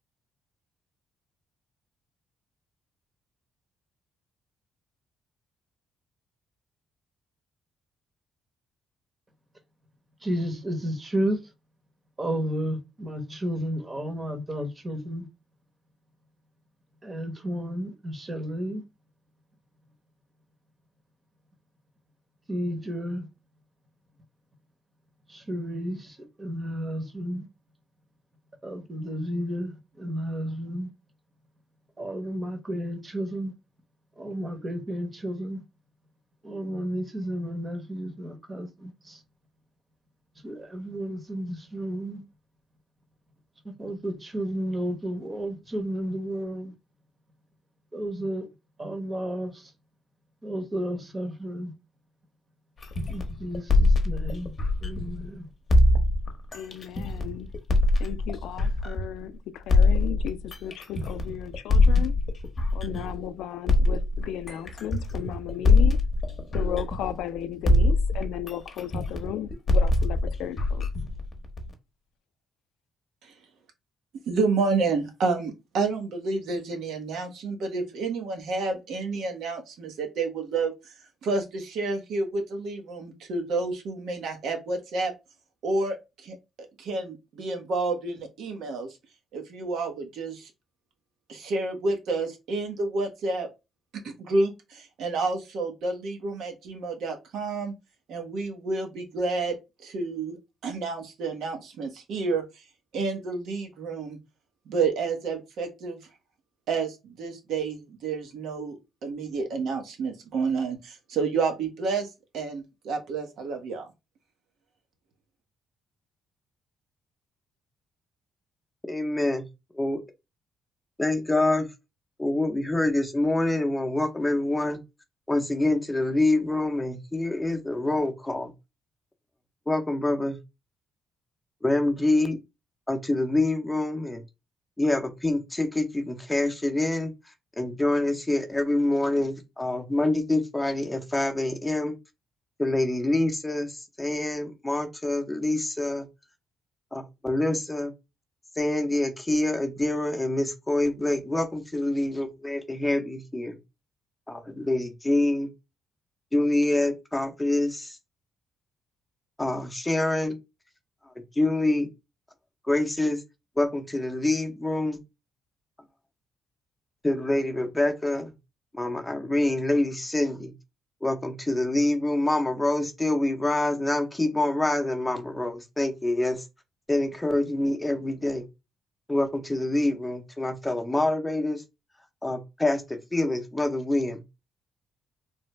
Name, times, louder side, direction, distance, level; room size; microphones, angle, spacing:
voice 1, 10.2-11.4 12.2-15.3 17.0-18.8 22.5-23.3 25.3-27.5 28.6-30.9 32.0-33.5 34.2-35.6 36.4-39.2 40.4-42.2 43.6-46.7 47.9-48.5 48.8-49.7 50.4-51.7 53.1-55.5, equal, 25° right, 1.0 m, -32 dB
sound 1, 52.8-55.3 55.7-59.2 59.7-63.2 63.7-67.4 67.7-71.7, left 2 dB, 40° left, 0.8 m, -23 dB
voice 2, 56.5-57.5 58.0-62.2 62.7-66.0 66.5-70.9, left 11 dB, 85° left, 0.3 m, -35 dB
voice 3, 74.3-80.9 81.2-85.1 85.6-86.0 86.2-86.4 86.8-89.0 89.3-90.5 91.3-93.5 93.9-97.7 98.1-99.6 99.8-100.4 100.6-102.6 102.9-104.2 104.7-106.0 106.7-108.8 109.0-113.9, right 3 dB, 75° right, 1.0 m, -29 dB
voice 4, 118.9-119.4 119.7-120.0 121.0-121.7 122.2-124.8 125.3-128.5 129.7-130.4 131.6-132.4 132.9-134.2 134.8-137.1 137.6-142.0 142.6-146.1 146.9-147.9 148.6-153.6 154.3-155.5 156.3-158.0 159.4-160.4 161.4-161.9 162.6-163.2 163.6-165.0 167.0-168.3 168.7-170.5 171.0-176.4 176.9-178.5 179.1-181.6 182.2-184.2, left 2 dB, 10° left, 0.7 m, -26 dB
3.3 x 2.1 x 3.0 m
cardioid pair, 90°, 0 cm